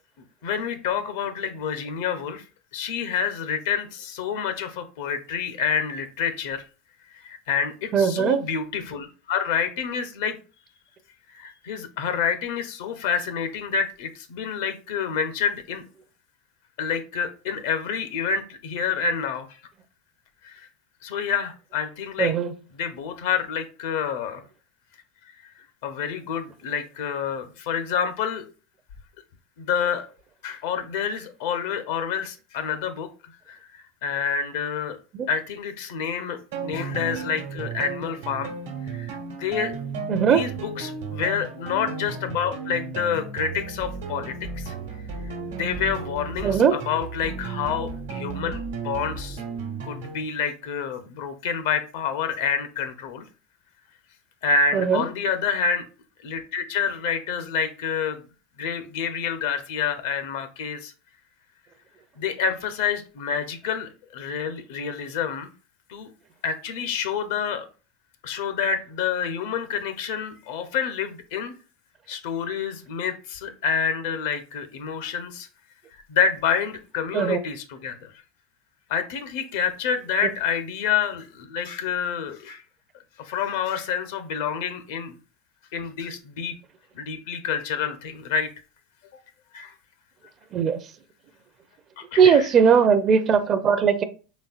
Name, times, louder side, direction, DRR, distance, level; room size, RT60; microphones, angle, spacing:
voice 1, 0.4-2.4 2.7-6.7 7.2-10.4 11.3-15.8 16.8-19.6 20.4-20.7 21.0-22.4 22.7-24.4 25.8-28.5 29.6-30.1 30.4-33.1 33.5-35.0 35.3-38.5 38.9-39.8 40.2-44.8 45.2-49.4 49.8-53.3 54.4-55.9 56.2-58.2 58.6-60.9 62.2-65.5 65.9-66.1 66.4-67.6 68.2-71.5 72.1-75.5 75.9-78.1 78.9-82.6 83.2-85.2 85.7-86.6 87.0-88.5 89.5-89.7 92.1-92.5, left 6 dB, 70° left, 9 dB, 0.6 m, -28 dB
voice 2, 7.9-8.4 22.2-22.5 35.1-35.3 40.1-40.4 46.4-46.8 54.7-55.0 77.1-77.4 90.5-90.8 92.2-94.0, right 7 dB, 40° right, 11 dB, 0.5 m, -19 dB
sound 1, 36.5-50.2, right 5 dB, 90° right, 1.0 m, -34 dB
4.1 x 3.5 x 2.4 m, 0.35 s
hypercardioid pair, 105°, 0 cm